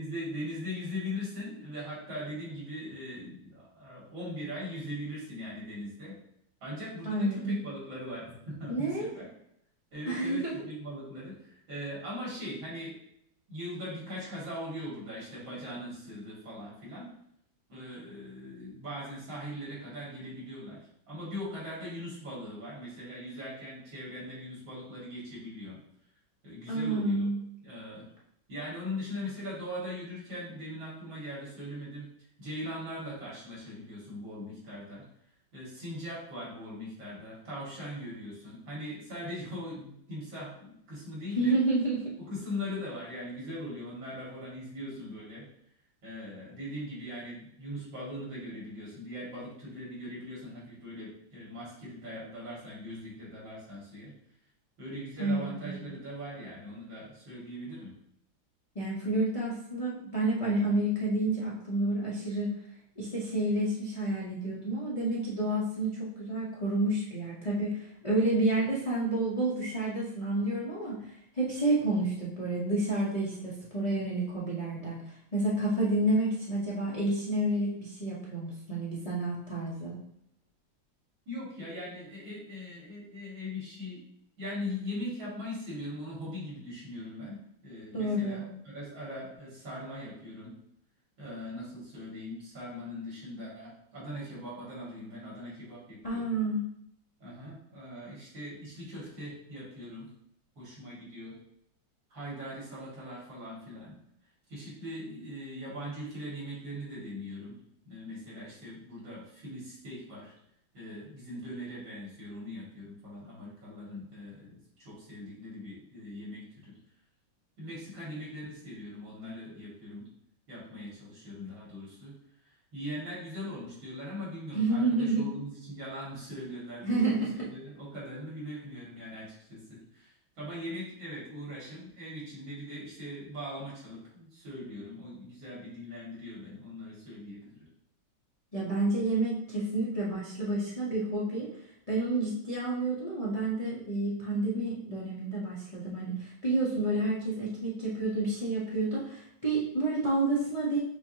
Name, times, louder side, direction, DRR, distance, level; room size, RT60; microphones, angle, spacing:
voice 1, 0.0-6.2 6.6-9.3 9.9-13.0 13.5-17.1 17.7-20.8 21.1-25.8 26.4-27.3 27.6-28.1 28.5-32.1 32.4-35.0 35.5-41.6 42.2-45.5 46.0-54.1 54.8-57.9 81.3-84.0 84.4-90.5 91.2-96.3 97.2-100.1 100.6-101.4 102.1-103.9 104.5-107.6 107.8-110.3 110.7-116.8 117.6-120.1 120.5-122.1 122.7-137.7, left 1 dB, 65° right, -7 dB, 2.8 m, -40 dB
voice 2, 7.1-7.6 8.7-9.1 10.1-10.5 26.7-27.3 41.4-42.1 55.2-55.8 58.7-62.6 63.0-71.0 71.3-75.0 75.3-80.0 87.9-88.4 96.0-96.7 124.5-125.2 126.8-127.5 138.5-141.5 141.9-150.8, right 2 dB, 40° left, -7 dB, 0.5 m, -29 dB
7.1 x 2.7 x 2.8 m, 0.74 s
omnidirectional pair, 2.1 m